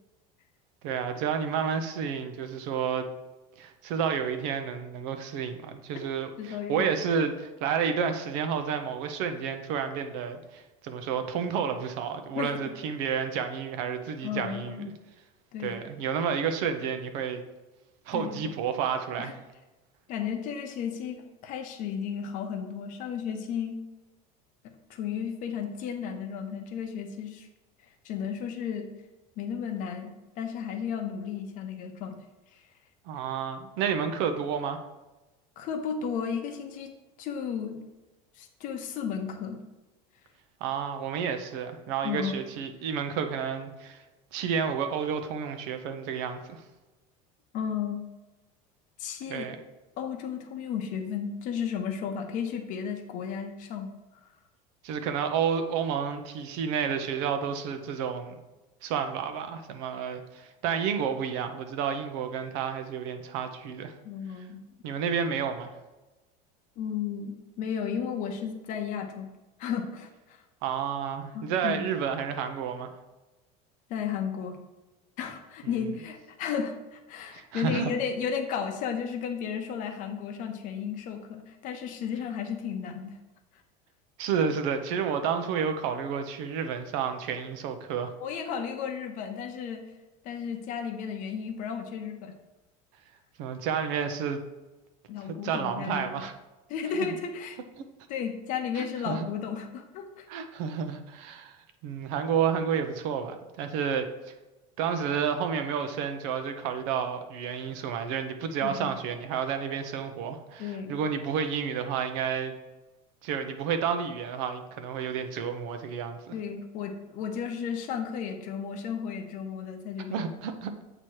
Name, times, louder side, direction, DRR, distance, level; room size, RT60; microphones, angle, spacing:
voice 1, 0.8-3.1 3.6-14.8 15.6-17.4 18.1-19.4 33.1-34.8 40.6-44.0 44.3-46.6 49.3-49.6 54.8-58.4 58.8-63.9 64.8-65.7 70.6-72.9 77.3-77.9 84.2-88.1 93.4-94.4 95.4-96.3 98.8-99.3 100.3-101.6 101.8-104.3 104.8-112.6 113.2-116.3 120.1-120.8, right 7 dB, 65° right, 8 dB, 0.7 m, -30 dB
voice 2, 6.4-6.8 12.3-12.6 14.2-14.9 15.5-15.8 18.1-18.5 19.2-19.3 20.1-23.8 24.9-27.5 28.0-28.9 29.4-30.1 30.4-32.2 35.6-36.9 37.2-37.8 38.4-39.6 42.0-42.4 47.5-48.0 49.0-49.5 50.0-53.9 64.0-64.6 66.8-69.3 69.6-70.4 71.3-71.8 73.9-74.6 75.2-83.2 88.2-89.8 90.2-92.3 95.1-96.1 96.7-97.6 98.1-100.3 108.6-108.9 110.6-111.0 116.3-120.2, left 7 dB, 45° left, 5 dB, 0.8 m, -33 dB
8.0 x 3.0 x 4.6 m, 1.1 s
cardioid pair, 160°, 19 cm